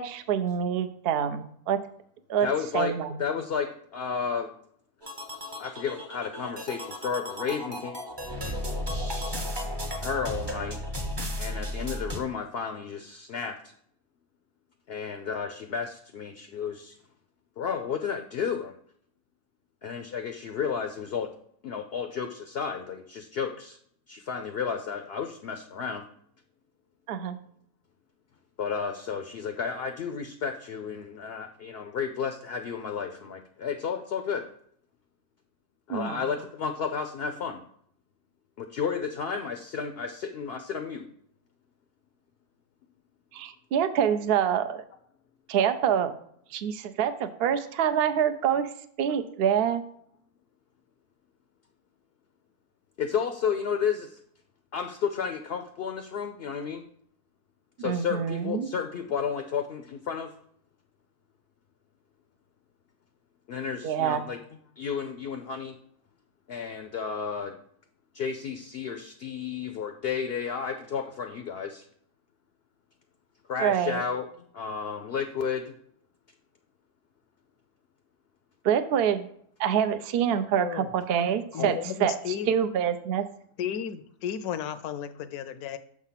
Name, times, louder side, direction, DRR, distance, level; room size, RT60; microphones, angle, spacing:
voice 1, 0.0-1.8 2.3-2.5 2.7-3.2 27.1-27.4 35.9-36.2 43.3-44.8 45.5-46.1 46.5-48.7 49.0-49.8 57.8-58.7 63.8-64.2 73.6-74.0 78.6-79.3 79.6-82.1 82.5-83.2, right 8 dB, 70° right, 10 dB, 0.6 m, -26 dB
voice 2, 2.4-2.9 3.2-4.5 5.6-8.0 10.0-10.8 11.4-13.7 14.9-17.0 17.6-18.7 19.8-21.3 21.6-23.8 24.1-26.0 28.6-34.4 35.9-37.6 38.6-41.0 53.0-54.1 54.7-56.8 57.8-60.3 63.5-64.4 64.8-65.8 66.5-67.6 68.1-71.8 73.5-75.7 81.5-81.7, left 6 dB, 65° left, 7 dB, 0.6 m, -32 dB
sound 1, 5.0-12.2, equal, 25° right, 0.6 m, -34 dB
voice 3, 80.6-80.9 81.5-82.5 83.6-85.8, left 9 dB, 80° left, 12 dB, 1.0 m, -33 dB
6.3 x 3.6 x 5.7 m, 0.66 s
omnidirectional pair, 1.5 m